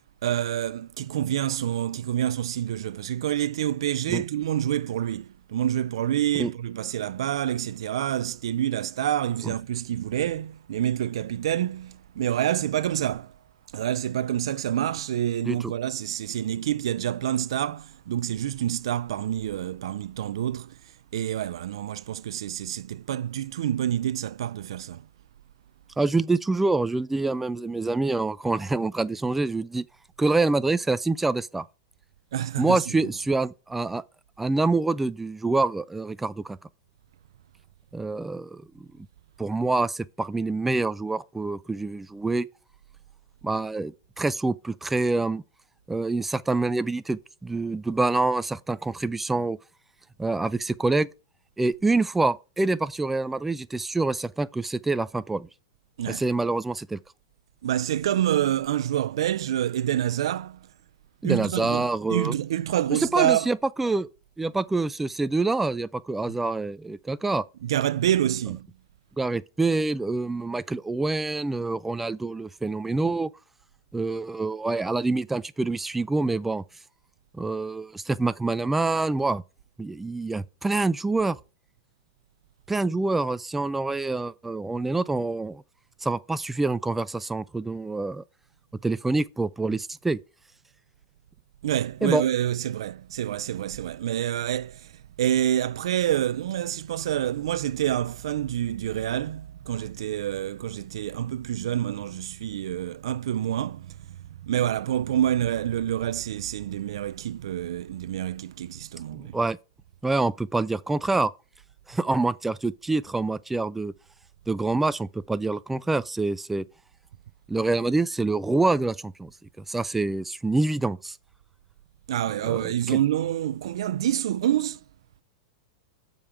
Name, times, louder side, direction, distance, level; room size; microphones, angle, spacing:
voice 1, 0.2-13.3 13.7-20.8 21.1-25.0 32.3-32.8 56.0-56.2 57.6-60.6 61.2-63.5 67.6-68.7 91.6-94.9 95.2-104.0 104.4-109.3 122.1-124.8, right 11 dB, 80° right, 0.3 m, -27 dB
voice 2, 15.4-15.7 26.0-29.9 30.2-31.7 32.6-34.0 34.4-36.6 37.9-38.9 39.4-42.5 43.4-45.4 45.9-49.6 50.2-51.1 51.6-55.5 56.0-57.0 61.2-62.4 63.1-64.1 64.4-67.4 69.2-73.3 73.9-76.6 77.3-79.4 79.8-81.4 82.7-85.6 86.0-88.2 88.8-90.2 92.0-92.3 109.1-109.6 110.0-111.3 111.9-113.9 114.5-116.6 117.5-119.3 119.6-121.2 122.4-123.0, right 3 dB, 5° right, 0.4 m, -26 dB
7.1 x 5.2 x 4.6 m
supercardioid pair, 140°, 3 cm